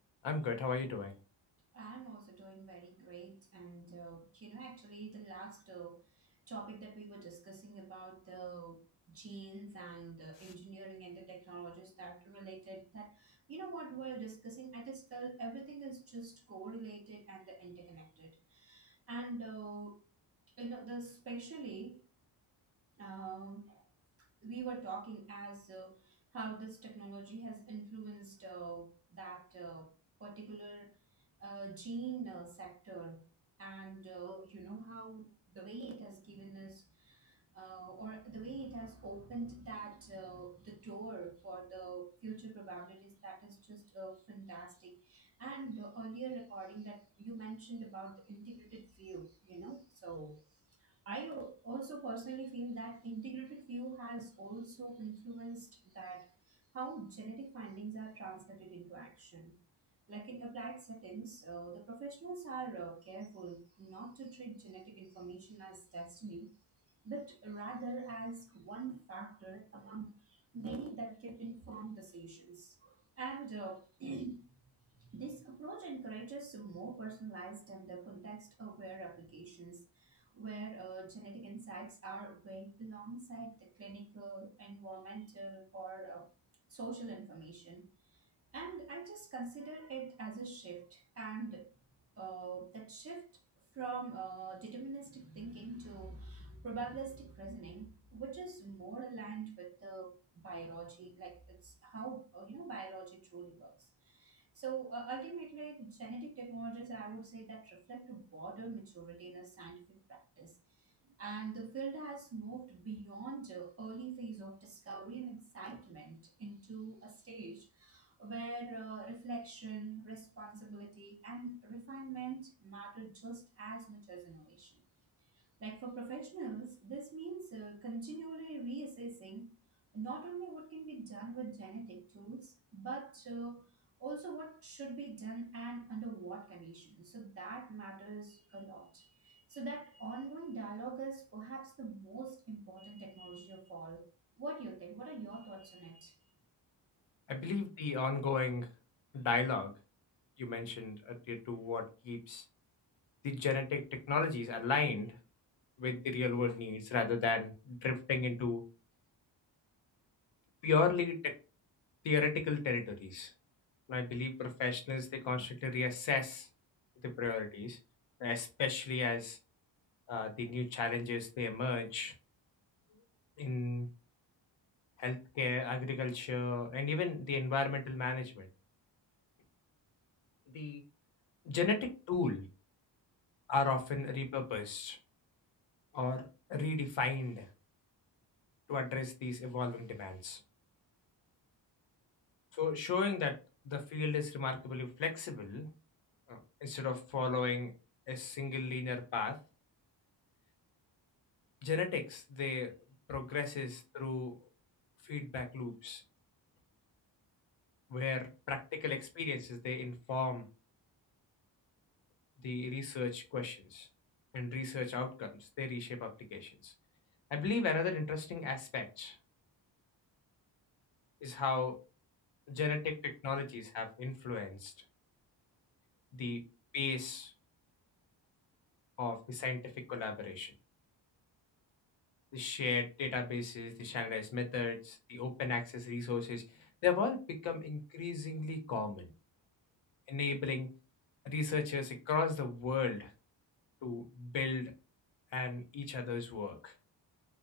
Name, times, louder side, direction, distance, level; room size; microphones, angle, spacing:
voice 1, 0.2-1.1 10.4-10.5 147.3-148.7 149.1-149.7 150.4-152.4 153.2-155.2 155.8-158.6 160.6-161.3 162.0-163.3 163.9-166.5 167.0-167.8 168.2-169.4 170.1-172.1 173.4-173.9 175.0-178.5 180.5-180.8 181.4-182.5 183.5-185.0 185.9-187.5 188.7-190.4 192.5-193.4 193.6-195.7 196.3-197.7 198.1-199.4 201.6-202.7 203.1-204.3 205.0-206.0 207.9-210.5 212.4-213.9 214.3-216.7 217.3-219.2 221.2-221.8 222.5-224.7 226.1-226.4 226.7-227.3 229.0-230.5 232.3-236.4 236.8-239.1 240.1-240.7 241.2-243.1 243.8-244.7 245.3-246.7, left 4 dB, 75° left, 0.7 m, -35 dB
voice 2, 1.7-6.0 6.5-19.9 20.6-22.0 23.0-23.8 24.2-29.9 30.2-30.9 31.4-33.2 33.6-50.4 50.8-59.6 60.1-66.5 67.0-74.5 74.9-86.3 86.7-87.9 88.5-91.7 92.2-93.3 93.7-110.5 111.2-124.8 125.3-129.5 129.9-133.7 134.0-144.1 144.4-146.2, right 4 dB, 35° right, 0.4 m, -45 dB
2.5 x 2.1 x 2.5 m
wide cardioid pair, 175°, 45 cm